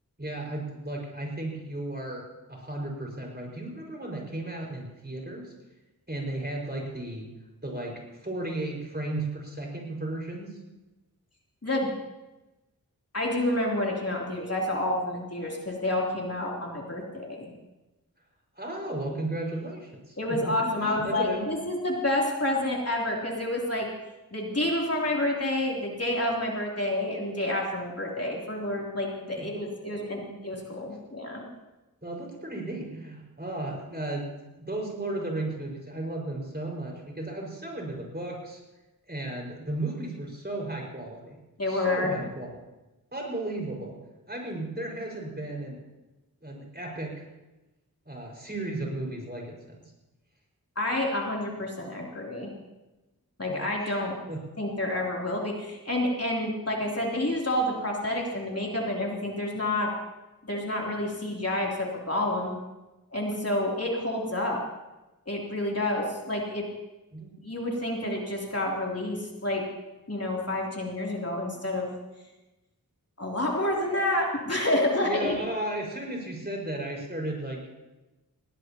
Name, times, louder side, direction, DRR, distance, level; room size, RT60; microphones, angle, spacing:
voice 1, 0.2-5.5 6.1-7.3 7.6-10.6 18.6-21.4 29.4-29.6 29.9-30.3 32.0-34.3 34.6-38.6 39.1-41.4 41.7-42.5 43.1-43.9 44.3-45.8 46.4-47.2 48.1-49.8 53.5-53.7 54.3-54.4 67.1-67.3 75.0-77.8, right 1 dB, 30° right, -1 dB, 5.4 m, -35 dB
voice 2, 11.6-11.9 13.1-17.5 20.2-23.9 24.3-31.4 41.6-42.2 50.7-52.5 53.4-54.1 54.6-59.9 60.4-62.5 63.1-64.6 65.3-66.6 67.4-69.6 70.1-71.9 73.2-75.4, left 1 dB, 45° left, -3 dB, 3.3 m, -29 dB
20.0 x 18.0 x 3.0 m, 1.0 s
wide cardioid pair, 55°, 36 cm